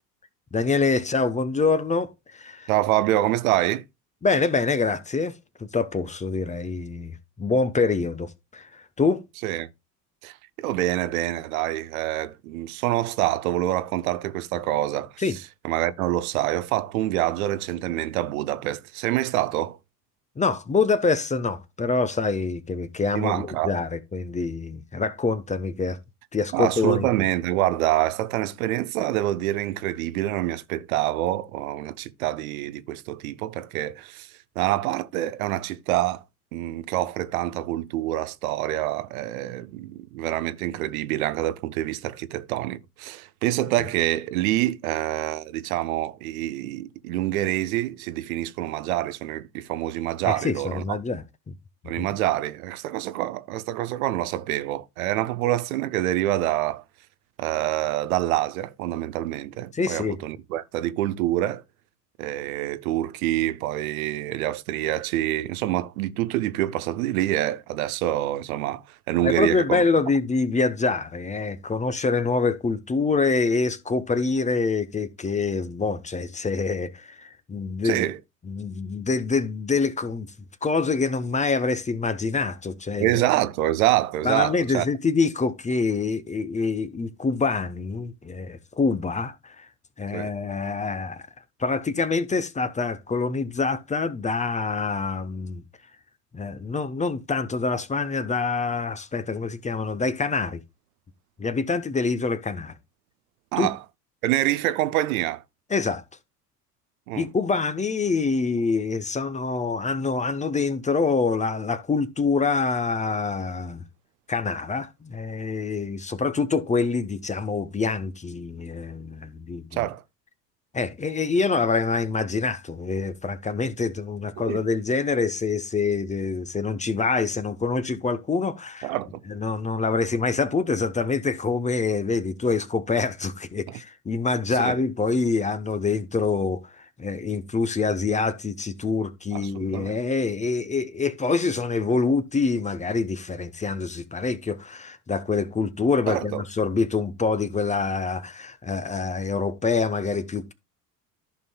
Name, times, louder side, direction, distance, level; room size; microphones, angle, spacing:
voice 1, 0.5-2.7 4.2-9.2 15.2-15.4 20.4-26.0 26.3-27.1 43.8-43.9 50.2-51.5 52.0-52.1 59.7-60.2 69.2-78.1 78.4-80.3 80.6-83.2 84.2-89.7 90.0-91.3 91.6-95.6 96.3-100.6 101.4-102.7 103.6-103.7 105.7-106.0 107.2-113.8 114.3-119.9 120.7-128.9 129.3-150.5, left 4 dB, 15° left, 0.9 m, -25 dB
voice 2, 2.7-3.8 9.4-9.7 10.2-15.1 15.6-19.8 23.1-23.7 26.5-34.3 34.6-36.2 36.5-50.8 51.9-56.8 57.4-61.6 62.2-68.8 69.1-69.8 77.8-78.2 83.0-84.8 90.1-90.3 103.5-103.8 104.2-105.4 107.1-107.3 119.7-120.0 124.5-124.6 128.8-129.2 134.6-134.8 139.3-139.9 146.1-146.4, right 15 dB, 60° right, 0.8 m, -26 dB
14.0 x 5.4 x 2.2 m
figure-of-eight pair, 70°, 48 cm